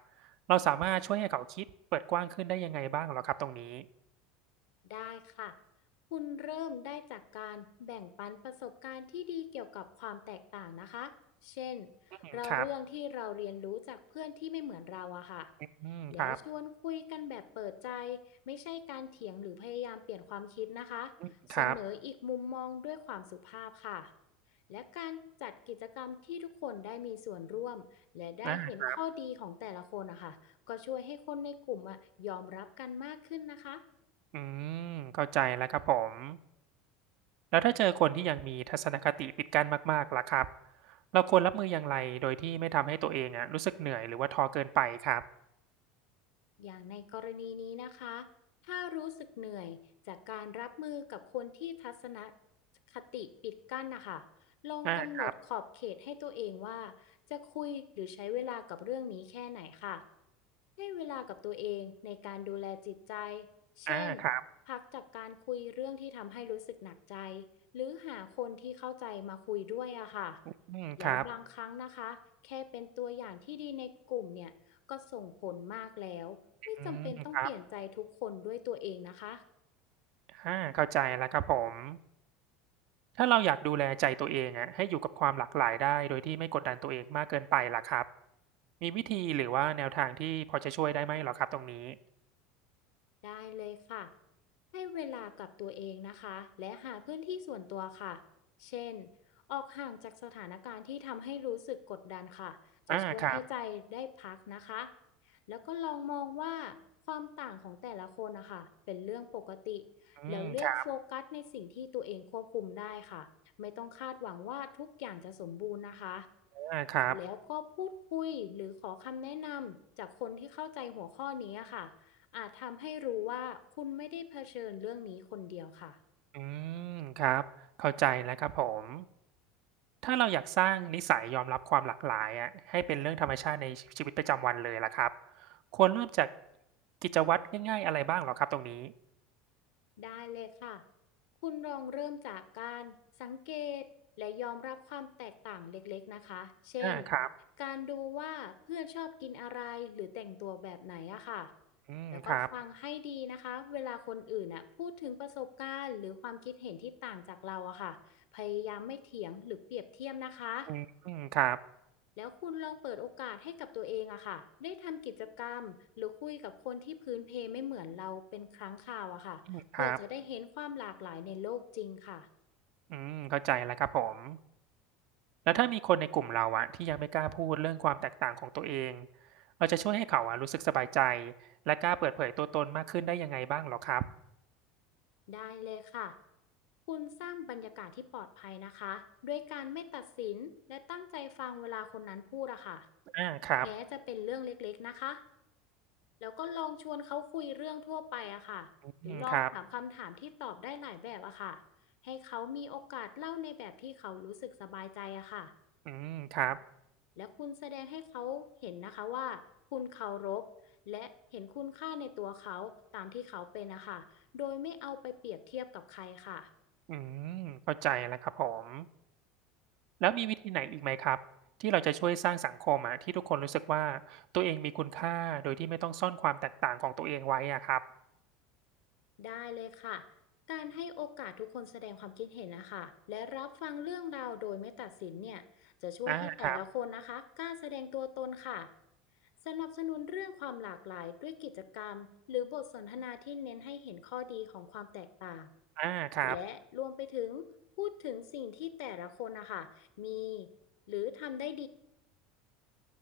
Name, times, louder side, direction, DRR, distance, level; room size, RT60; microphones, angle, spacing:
voice 1, 0.5-1.6 1.9-3.8 12.2-12.6 15.8-16.4 21.5-21.7 28.4-29.0 34.3-36.4 37.5-40.5 41.1-45.2 54.8-55.3 63.9-64.4 70.7-71.2 76.8-77.5 80.3-82.0 83.2-88.0 88.8-92.0 102.9-103.4 110.2-110.8 116.6-117.2 126.3-127.4 127.8-129.1 130.0-135.1 135.7-136.3 137.0-138.9 146.8-147.3 151.9-152.5 160.7-161.6 169.5-170.0 172.9-174.4 175.5-179.1 179.6-181.3 181.7-184.0 193.1-193.7 199.0-199.5 205.9-206.6 216.9-218.9 220.0-221.2 221.6-227.8 236.1-236.6 245.8-246.4, right 13 dB, 55° right, 14 dB, 0.3 m, -31 dB
voice 2, 4.8-5.5 6.1-11.1 11.4-15.5 16.1-21.1 21.5-24.1 24.7-27.9 28.1-33.8 46.6-48.3 48.6-49.8 50.1-52.3 52.9-54.2 54.6-60.0 60.8-63.5 63.8-64.2 64.7-70.4 71.0-74.5 74.9-76.4 76.7-79.4 93.2-94.1 94.7-98.2 98.6-99.1 99.5-102.6 102.9-104.9 105.3-106.8 107.1-113.3 113.6-116.3 117.1-126.0 140.0-140.8 141.4-143.9 144.2-147.1 147.6-151.5 152.1-158.0 158.3-160.7 162.2-172.3 185.3-186.2 186.9-192.8 193.6-195.2 196.2-198.7 199.0-201.6 202.0-205.5 207.2-209.4 209.7-210.5 210.9-214.0 214.3-216.5 229.2-230.0 230.5-238.7 239.4-245.5 246.2-247.5 247.8-250.5 250.9-251.7, left 11 dB, 60° left, 14 dB, 0.6 m, -40 dB
6.2 x 5.9 x 6.8 m, 0.82 s
figure-of-eight pair, 70°, 0 cm